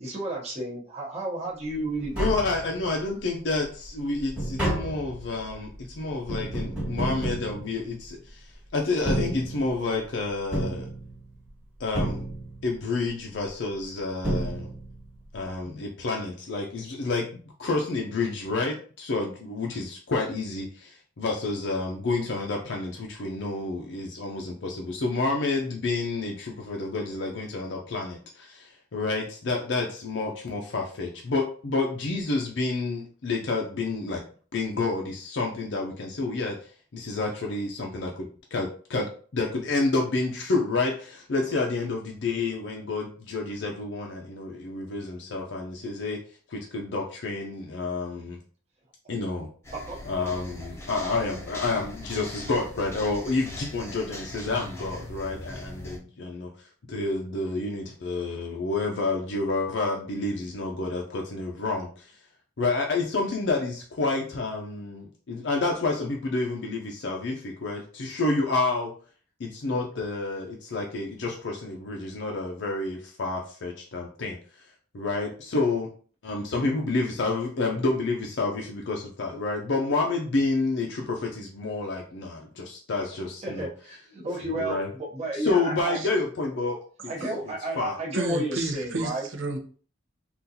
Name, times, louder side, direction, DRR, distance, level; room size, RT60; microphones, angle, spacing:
voice 1, 0.0-2.1 49.7-50.0 83.4-86.0 87.1-89.2, right 1 dB, 30° right, -4 dB, 0.8 m, -32 dB
Tap, 1.7-1.8 2.0-3.1 3.5-8.3 8.9-10.0 10.5-11.5 11.9-12.8 13.8-13.9 14.2-15.1 15.3-15.4, right 1 dB, 5° right, 1.3 m, -31 dB
voice 2, 2.2-10.9 11.8-12.3 12.6-14.7 15.3-17.3 17.6-34.2 34.5-36.6 36.9-46.2 46.5-48.4 49.1-49.5 50.0-62.1 62.6-69.0 69.4-74.4 74.9-75.9 76.2-83.7 84.6-84.9 85.3-86.8 87.8-87.9, left 3 dB, 60° left, 0 dB, 0.5 m, -29 dB
sound 1, 49.6-56.0, left 1 dB, 15° left, 0.6 m, -40 dB
voice 3, 88.1-89.6, right 2 dB, 70° right, 6 dB, 0.6 m, -30 dB
3.7 x 2.4 x 2.8 m, 0.42 s
head